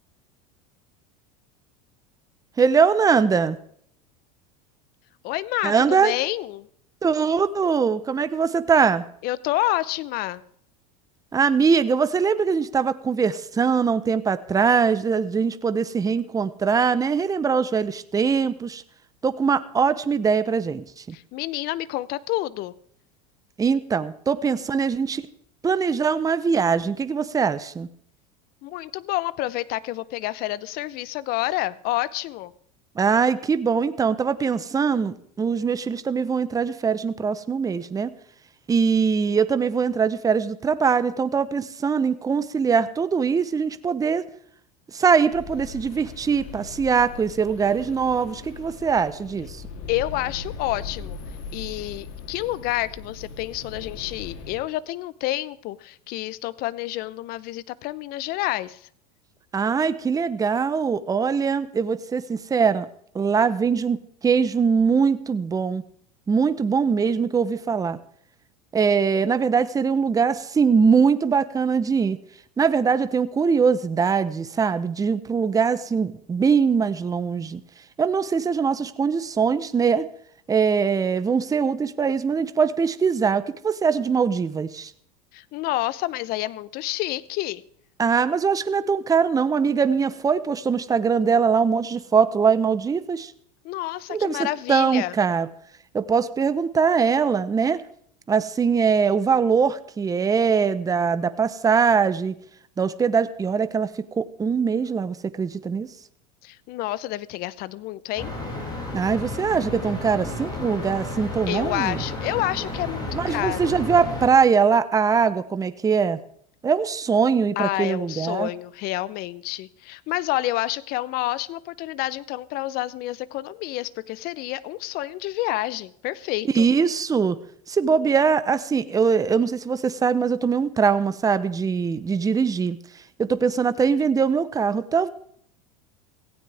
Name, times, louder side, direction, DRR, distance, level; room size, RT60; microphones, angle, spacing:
voice 1, 2.6-3.6 5.6-6.1 7.0-9.0 11.3-18.8 19.2-21.0 23.6-25.2 25.6-27.9 33.0-38.1 38.7-44.2 44.9-49.6 59.5-62.9 63.1-64.0 64.2-65.8 66.3-68.0 68.7-72.2 72.6-77.6 78.0-80.1 80.5-84.9 88.0-93.3 94.1-95.5 95.9-97.8 98.3-102.3 102.8-103.9 104.1-105.9 108.9-112.0 113.1-116.2 116.6-118.5 126.5-127.4 127.7-132.8 133.2-135.1, right 6 dB, 20° right, 14 dB, 0.9 m, -22 dB
voice 2, 5.2-6.7 9.2-10.4 21.1-22.7 28.6-32.5 49.9-51.2 51.5-58.8 85.3-87.6 93.6-95.2 106.4-108.3 111.5-113.8 117.6-126.7, left 16 dB, 55° left, 19 dB, 0.8 m, -28 dB
sound 1, 45.3-54.6, left 4 dB, 70° left, 3.2 m, -39 dB
sound 2, 108.2-114.3, left 1 dB, 20° left, 6.9 m, -32 dB
17.0 x 16.0 x 3.5 m, 0.63 s
supercardioid pair, 105°, 19 cm